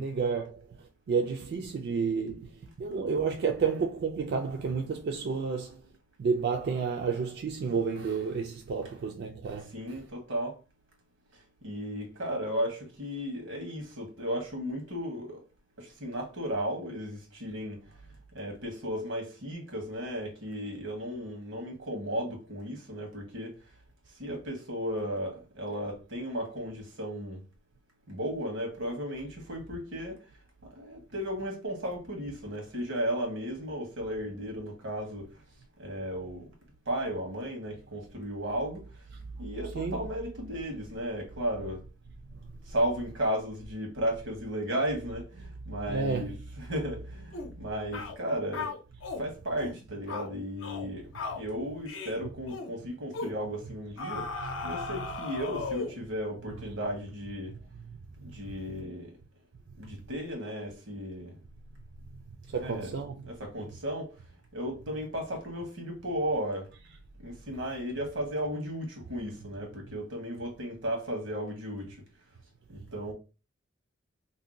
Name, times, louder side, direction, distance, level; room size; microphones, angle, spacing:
voice 1, 0.0-5.8 6.2-10.0 39.7-40.1 45.9-46.3 54.4-54.6 58.3-58.4 62.5-63.2, right 5 dB, 60° right, 0.3 m, -31 dB
voice 2, 9.7-10.6 11.3-15.4 15.8-17.8 18.3-23.5 24.1-27.5 28.1-30.2 30.6-35.4 35.8-36.5 36.9-39.0 39.4-41.9 42.7-48.7 49.2-57.6 58.2-59.1 59.8-61.4 62.5-63.0 63.3-64.2 64.5-66.7 67.2-72.0 72.7-73.1, equal, 85° right, 1.1 m, -35 dB
Ooooh Owww mixdown, 47.3-47.5 47.9-48.2 48.5-49.2 49.6-49.8 50.1-50.3 50.6-50.9 51.1-51.4 51.9-52.2 52.5-52.7 53.1-53.4 54.0-56.0, left 4 dB, 80° left, 0.6 m, -36 dB
2.7 x 2.2 x 3.7 m
head